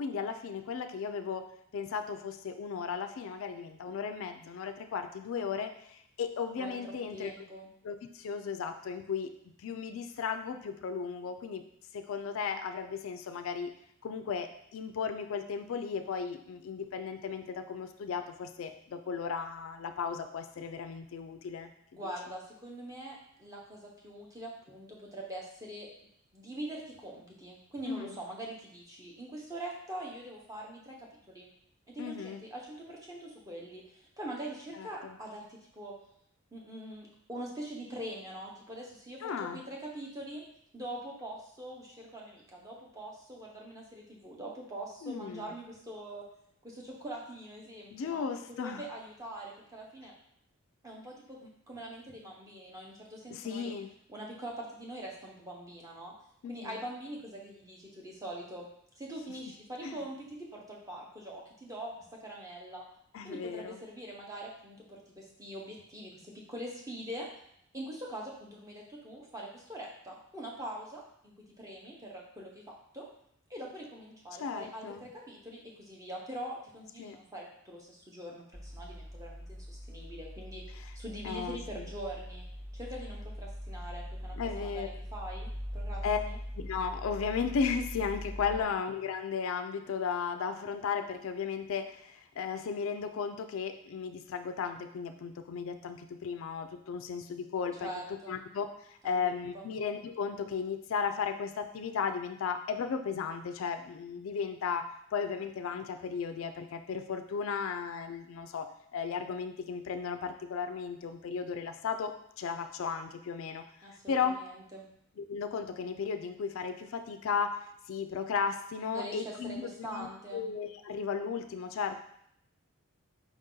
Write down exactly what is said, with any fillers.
Quindi alla fine quella che io avevo pensato fosse un'ora, alla fine magari diventa un'ora e mezza, un'ora e tre quarti, due ore e ovviamente entro in un circolo vizioso, esatto, in cui più mi distraggo più prolungo. Quindi secondo te avrebbe senso magari comunque impormi quel tempo lì e poi indipendentemente da come ho studiato, forse dopo l'ora la pausa può essere veramente utile? Che Guarda, dici? secondo me la cosa più utile appunto potrebbe essere dividerti i compiti. Quindi non lo so, Mm, magari ti dici, in quest'oretta io devo farmi tre capitoli e ti concentri mhm, al cento per cento su quelli. Poi magari cerca certo. a darti tipo mm, mm, una specie di premio, no? Tipo adesso se io faccio quei tre Ah, capitoli, dopo posso uscire con la mia amica, dopo posso guardarmi una serie tivù, dopo posso mangiarmi mm, questo, questo cioccolatino, esempio, no? Che giusto. potrebbe aiutare, perché alla fine è un po' tipo com- come la mente dei bambini, no? In un certo senso noi, Sì. una piccola parte di noi resta un po' bambina, no? Quindi ai Mhm. bambini cosa che gli dici tu di solito? Se tu finisci di fare i compiti ti porto al parco, giochi, ti do questa caramella. È Quindi potrebbe vero. servire magari appunto porti questi obiettivi, queste piccole sfide. In questo caso appunto come hai detto tu, fare quest'oretta, una pausa in cui ti premi per quello che hai fatto e dopo ricominciare, fare altri tre Certo. capitoli e così via. Però ti consiglio di non Sì. fare tutto lo stesso giorno perché sennò diventa veramente insostenibile. Quindi Eh suddividiteli per sì. giorni, cerca di non procrastinare, perché è una È cosa magari vero. che fai, Eh, procrastini. sì, no, ovviamente sì, anche quello è un grande ambito da, da affrontare perché ovviamente eh, se mi rendo conto che mi distraggo tanto e quindi appunto come hai detto anche tu prima ho tutto un senso di colpa e tutto Certo, quanto, ti ehm, preoccupa. mi rendo conto che iniziare a fare questa attività diventa, è proprio pesante, cioè mh, diventa, poi ovviamente va anche a periodi, eh, perché per fortuna, eh, non so, eh, gli argomenti che mi prendono particolarmente, un periodo rilassato ce la faccio anche più o meno, però Assolutamente. mi rendo conto che nei periodi in cui farei più fatica sì, Non procrastino riesci a e essere quindi costante. ovviamente arrivo all'ultimo, certo.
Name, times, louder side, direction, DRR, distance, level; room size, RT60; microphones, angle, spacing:
voice 1, 0.0-1.5 1.7-7.3 7.8-9.3 9.6-11.6 11.9-13.7 14.0-21.7 27.9-28.1 32.0-32.4 34.7-35.2 39.2-39.6 45.0-45.5 47.9-48.8 53.3-53.9 56.4-56.8 59.8-60.0 63.1-63.8 74.4-75.0 77.0-77.2 80.8-80.9 81.2-81.9 84.3-84.9 86.0-86.2 86.6-97.9 98.3-113.6 113.9-114.4 115.2-117.6 117.9-122.0, left 6 dB, 65° left, 8 dB, 0.3 m, -35 dB
voice 2, 6.6-7.7 21.9-25.9 26.3-31.5 31.9-35.9 36.5-40.4 40.7-46.3 46.6-48.2 48.6-50.1 50.8-53.7 54.1-56.1 56.5-58.7 59.0-62.8 63.2-67.3 67.7-72.6 72.9-73.1 73.5-80.6 80.9-82.4 82.7-86.4 88.5-88.8 97.8-98.4 99.0-99.7 113.8-114.9 118.9-120.5, right 1 dB, 15° right, -2 dB, 0.7 m, -43 dB
sound 1, 78.5-88.6, equal, 10° left, 1.0 m, -42 dB
4.9 x 2.7 x 3.7 m, 0.71 s
head